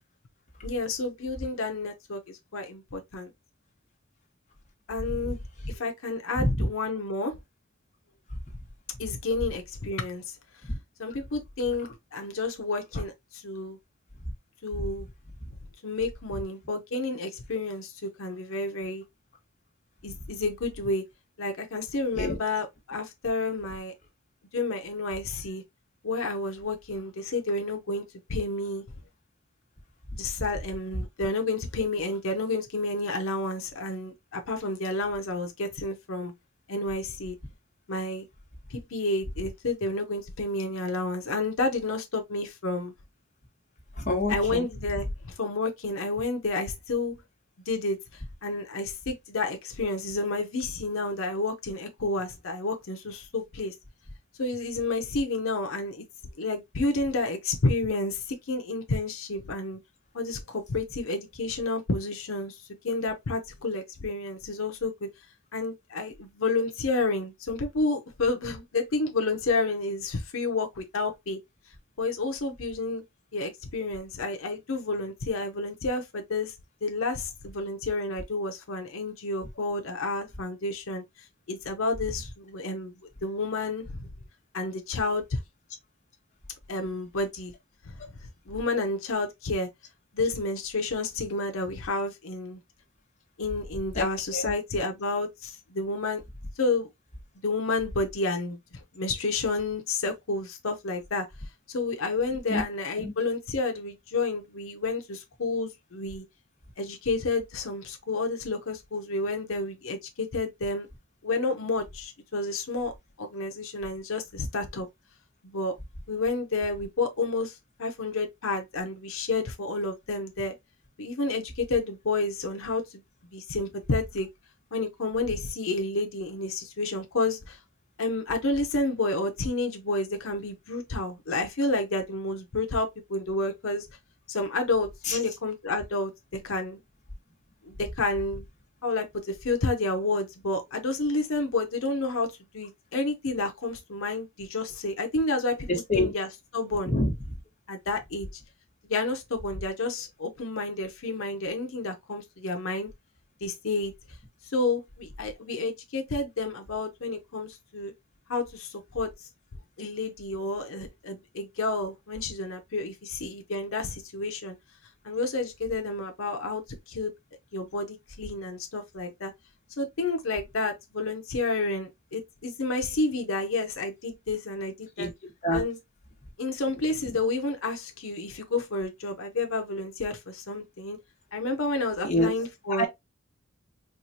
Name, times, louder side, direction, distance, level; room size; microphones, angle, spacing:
voice 1, 0.6-3.3 4.9-5.4 5.7-7.4 9.0-10.4 11.0-13.8 14.6-15.1 15.8-19.0 20.0-21.0 21.4-23.9 24.5-25.6 26.0-28.0 28.3-28.8 30.2-36.3 36.7-37.4 37.9-38.3 38.7-42.9 44.3-47.1 47.7-53.7 54.4-56.1 56.4-59.8 60.1-65.1 65.5-71.4 72.0-73.0 73.3-76.5 76.8-82.9 83.2-84.1 84.5-85.4 86.7-87.5 87.8-88.0 88.5-89.7 90.1-92.6 93.4-96.2 96.6-96.9 97.4-101.3 101.7-106.2 106.8-110.9 111.2-112.9 113.2-114.9 115.4-115.7 116.1-120.6 121.0-122.8 123.3-124.3 124.7-127.6 128.0-133.9 134.3-136.8 137.6-138.4 138.8-146.3 146.5-146.9 147.7-148.3 148.9-152.9 153.4-153.9 154.4-157.9 158.3-159.3 159.8-164.6 165.0-167.1 167.5-169.3 169.8-175.1 175.5-175.8 176.4-181.0 181.3-182.9, left 3 dB, 90° left, 0.7 m, -30 dB
voice 2, 44.0-44.7 93.9-94.1 94.3-94.5 102.5-102.6 103.0-103.1 135.1-135.2 145.9-146.1 146.8-147.1 175.0-175.1 175.4-175.6 177.1-177.2 182.0-182.3 182.8-182.9, left 1 dB, 35° left, 1.3 m, -26 dB
4.6 x 2.4 x 2.7 m
head